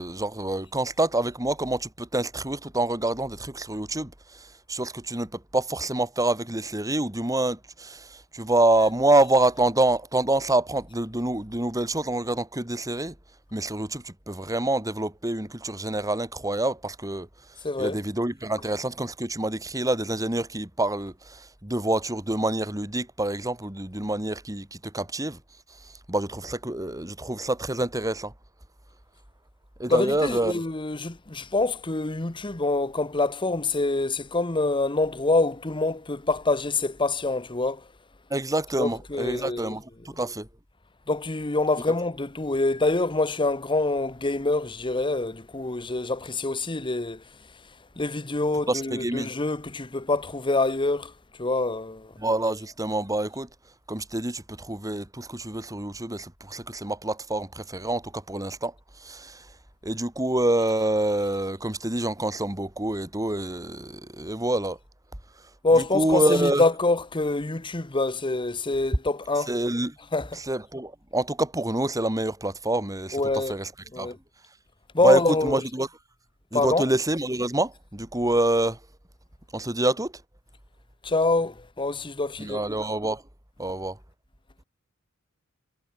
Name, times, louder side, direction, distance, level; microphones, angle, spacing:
voice 1, 0.0-4.1 4.7-13.1 13.5-17.3 17.8-25.4 26.1-28.3 29.8-30.6 38.3-40.5 48.7-49.3 52.2-53.5 53.9-58.7 59.0-59.4 59.8-64.8 65.9-66.6 69.5-69.9 70.4-73.2 73.5-73.7 74.0-74.1 75.0-75.9 76.5-78.8 79.5-80.1 82.4-83.2 83.6-84.0, right 2 dB, 15° right, 2.8 m, -26 dB
voice 2, 17.6-18.0 29.9-37.8 38.8-39.7 41.1-47.2 48.0-51.1 51.4-52.1 65.6-69.5 70.1-70.4 73.1-73.6 73.9-74.2 74.9-75.6 76.5-76.9 81.0-82.6, left 2 dB, 25° left, 1.1 m, -25 dB
head